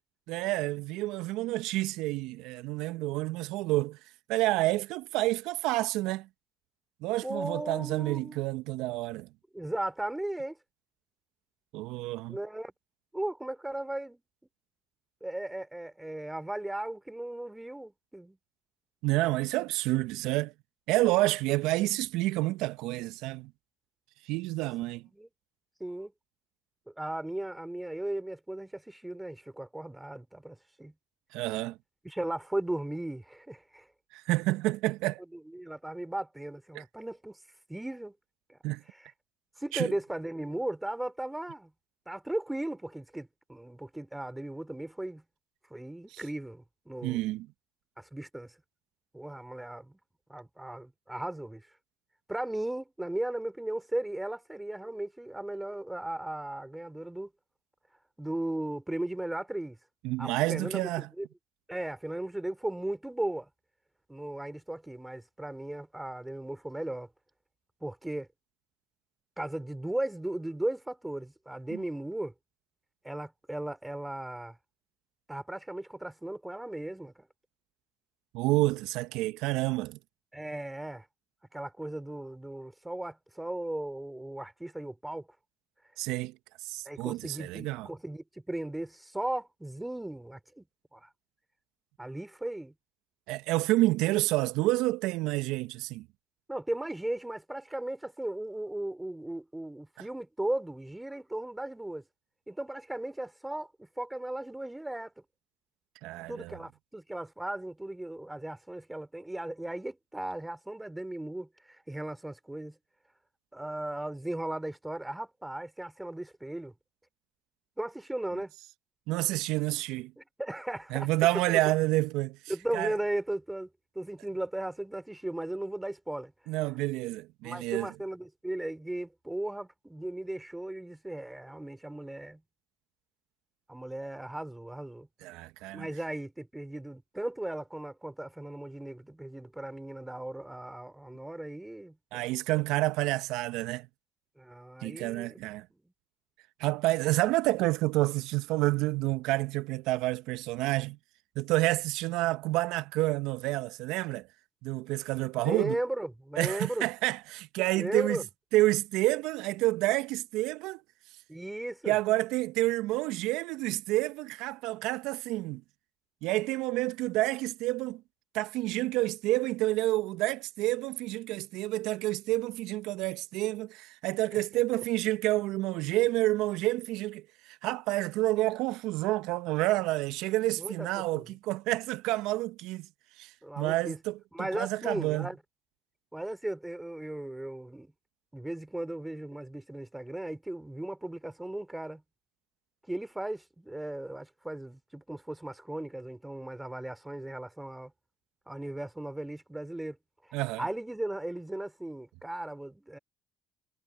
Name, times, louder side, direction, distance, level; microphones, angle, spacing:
voice 1, 0.3-4.0 4.3-6.3 7.0-9.3 11.7-12.4 19.0-20.5 20.9-23.5 24.2-25.0 31.3-31.8 34.1-35.2 36.7-36.8 38.6-38.8 39.7-39.9 46.1-46.2 47.0-47.5 60.0-61.1 71.7-71.8 78.3-80.0 86.0-86.4 86.6-87.9 93.3-96.1 106.0-106.6 119.1-120.1 120.9-122.4 122.7-122.9 126.5-127.9 135.2-135.9 142.1-143.9 144.8-145.7 146.6-151.0 151.4-154.3 154.6-155.8 156.4-158.2 158.5-160.8 161.8-165.6 166.2-168.0 168.3-182.9 183.2-185.3 200.3-200.7, right 18 dB, 75° right, 1.0 m, -29 dB
voice 2, 7.2-8.4 9.5-10.6 12.3-12.7 13.1-14.2 15.2-18.4 25.1-25.3 25.8-26.1 27.0-30.9 32.0-33.9 35.3-37.4 37.7-38.1 38.5-38.6 39.6-41.7 42.1-45.2 45.7-47.2 48.0-48.5 49.1-50.0 50.3-51.6 52.3-57.3 58.2-59.8 60.2-61.3 61.7-63.5 64.1-67.1 67.8-68.3 69.4-72.3 73.0-74.6 75.3-77.3 80.3-81.0 81.5-85.3 86.9-90.6 90.9-91.1 92.0-92.7 96.5-102.0 102.5-105.1 106.3-112.8 113.5-116.7 117.8-118.5 120.2-121.1 121.3-121.6 122.5-123.7 124.0-126.3 127.4-132.4 133.7-135.1 135.7-142.3 144.4-145.4 155.4-156.9 157.7-158.2 161.3-162.0 174.3-174.4 180.6-181.2 183.4-184.0 184.3-185.4 186.1-187.9 188.3-192.0 192.9-197.9 198.5-200.0 200.3-203.0, right 1 dB, 10° right, 5.3 m, -36 dB
hypercardioid pair, 55°, 0 cm